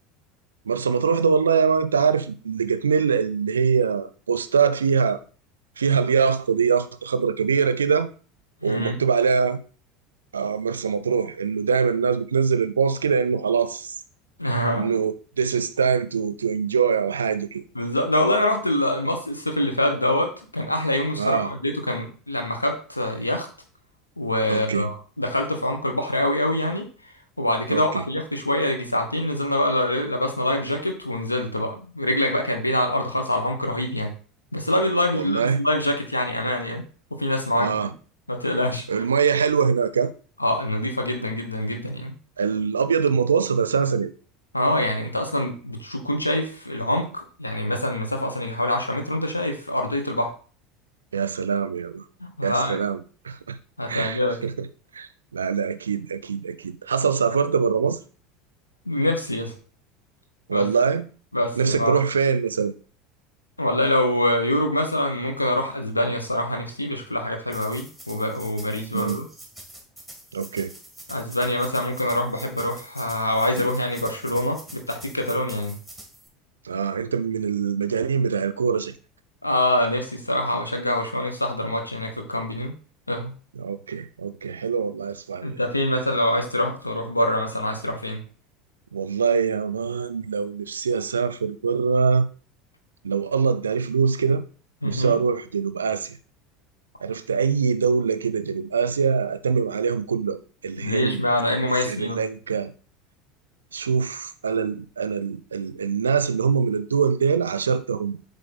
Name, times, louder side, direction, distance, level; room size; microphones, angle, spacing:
voice 1, 0.7-5.2 5.8-8.1 8.6-9.6 10.3-14.0 14.8-17.6 21.2-21.5 24.5-24.9 27.7-28.0 35.1-35.6 37.5-37.9 38.9-40.1 42.4-44.1 51.1-52.0 52.4-53.6 53.9-54.7 54.9-58.0 60.5-61.1 61.5-62.7 68.9-69.2 70.3-70.7 76.6-79.0 83.6-85.6 88.9-92.3 93.0-94.4 94.8-96.2 97.0-101.2 101.8-102.7 103.7-108.2, right 6 dB, 75° right, 0.5 m, -23 dB
voice 2, 8.6-9.0 14.4-14.9 17.7-23.5 24.2-26.9 27.4-34.1 34.5-36.8 37.2-37.9 38.3-38.9 40.4-42.1 44.5-50.3 52.2-52.8 53.8-54.4 58.9-59.5 60.5-60.7 61.3-62.0 63.6-69.2 71.1-75.7 79.4-82.7 83.1-83.3 85.4-88.2 94.8-95.2 100.8-102.2, left 1 dB, 85° left, 1.0 m, -25 dB
sound 1, 67.5-76.3, right 1 dB, 5° left, 1.9 m, -45 dB
7.6 x 3.6 x 4.1 m
figure-of-eight pair, 75°, 0 cm